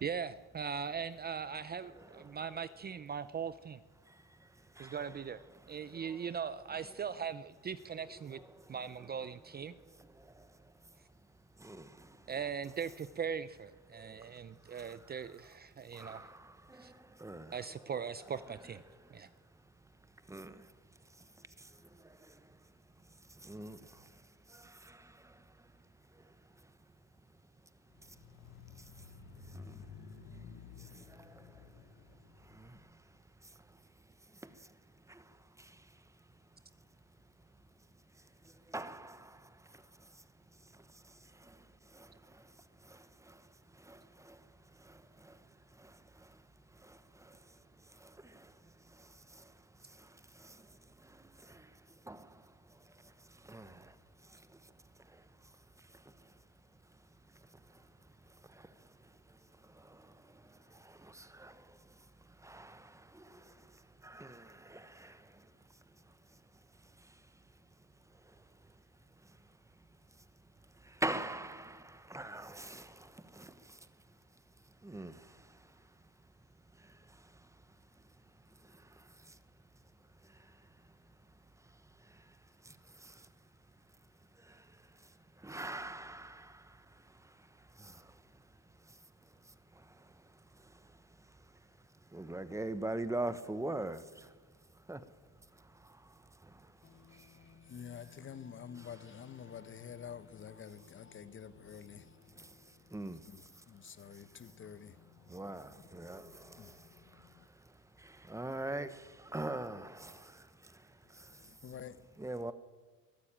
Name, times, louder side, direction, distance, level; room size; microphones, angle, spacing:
voice 1, 0.0-3.8 4.8-5.4 5.7-8.4 8.7-9.7 12.3-16.3 16.8-16.9 17.5-18.8 19.1-19.3, right 7 dB, 25° right, 0.6 m, -40 dB
voice 2, 11.6-12.2 13.9-14.3 14.7-14.9 15.9-17.5 20.3-20.7 21.6-21.7 22.0-22.4 23.4-24.1 24.5-25.4 29.5-29.8 30.8-31.6 32.5-32.8 34.4-34.5 35.1-35.2 35.6-35.8 38.7-39.8 41.3-41.6 41.9-42.4 42.8-43.4 43.8-44.4 44.8-45.4 45.8-46.4 46.8-47.4 48.0-48.5 48.9-49.5 49.8-50.6 51.0-51.7 52.1-52.4 53.4-53.9 55.1-55.2 58.5-58.7 59.7-60.2 60.5-61.8 62.4-63.6 64.0-65.3 70.8-73.8 74.8-75.5 79.0-79.4 82.6-83.3 84.4-84.7 85.4-86.8 87.8-88.1 92.1-94.3 94.9-95.0 96.4-96.6 97.1-97.3 98.8-98.9 102.4-102.5 102.9-103.2 105.3-106.9 108.0-110.8 111.1-111.4 112.2-112.5, right 2 dB, 10° right, 1.1 m, -44 dB
sound 1, 27.9-32.9, left 5 dB, 80° left, 3.8 m, -53 dB
voice 3, 96.8-102.7 103.2-107.5 111.4-112.0, left 8 dB, 35° left, 1.1 m, -50 dB
22.5 x 13.0 x 8.9 m
cardioid pair, 125°, 36 cm